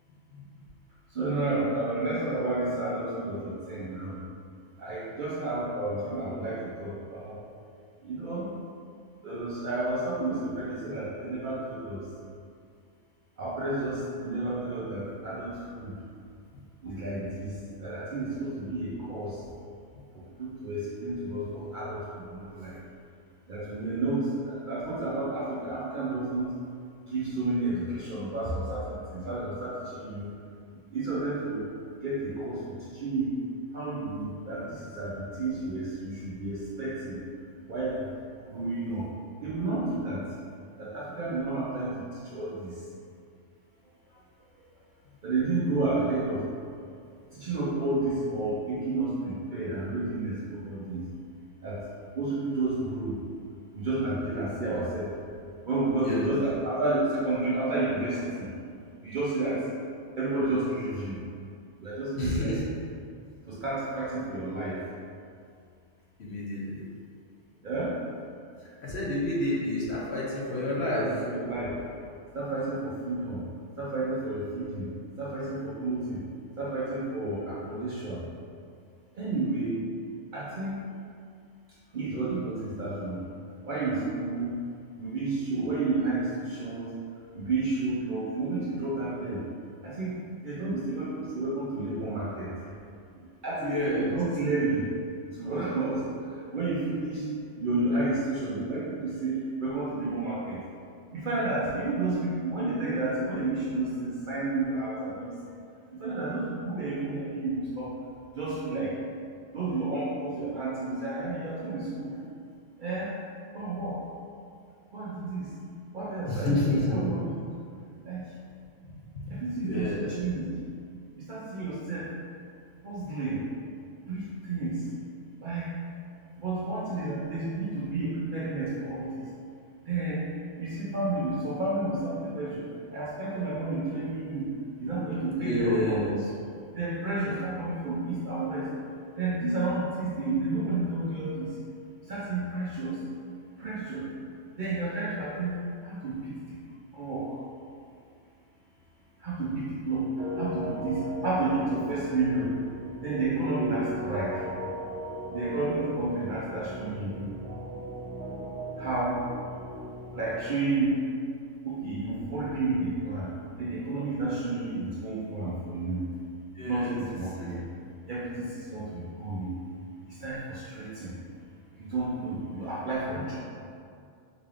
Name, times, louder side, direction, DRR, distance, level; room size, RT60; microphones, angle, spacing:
voice 1, 1.1-4.2 4.8-7.4 8.0-8.5 9.2-12.1 13.4-15.9 16.8-19.4 20.1-22.8 23.5-26.5 27.1-30.3 30.9-31.7 32.0-33.4 33.7-37.2 37.7-38.0 38.4-39.1 39.4-40.3 40.8-42.8 45.2-46.5 47.3-51.0 51.6-51.8 52.2-53.2 53.7-55.1 55.6-58.5 59.0-59.6 60.2-61.2 61.8-62.6 63.5-64.9 67.6-68.0 70.7-72.0 72.3-73.5 73.8-74.9 75.2-76.2 76.6-78.2 79.1-79.8 80.3-80.8 81.9-83.3 83.7-84.5 85.0-86.9 87.3-89.4 89.8-92.7 93.1-94.9 95.3-97.3 97.6-100.6 101.1-105.3 105.9-107.9 108.3-109.0 109.5-112.2 112.8-113.2 113.5-114.0 114.9-115.5 115.9-117.6 118.0-118.3 119.3-120.5 121.2-122.1 122.8-123.5 124.0-124.8 125.4-125.7 126.4-129.2 129.9-130.3 130.6-134.5 134.8-136.0 136.7-138.7 139.1-141.5 142.0-143.0 143.6-144.1 144.5-145.6 145.8-146.6 146.9-147.4 149.2-150.1 150.4-152.5 153.0-154.4 155.3-157.3 158.8-159.2 160.1-161.0 161.6-163.3 163.6-166.1 166.6-167.6 168.1-169.5 170.1-171.2 171.8-173.4, right 2 dB, 55° right, -8 dB, 0.6 m, -31 dB
voice 2, 56.0-56.3 62.2-62.6 66.2-66.9 68.8-71.1 93.6-94.2 116.3-117.0 118.8-119.4 119.6-120.2 135.4-136.3 166.5-167.0 167.4-167.5 173.2-173.3, left 1 dB, 65° left, -5 dB, 0.9 m, -29 dB
sound 1, 150.2-160.5, equal, 85° right, 0.9 m, -38 dB
3.9 x 3.2 x 2.4 m, 2.3 s
omnidirectional pair, 1.2 m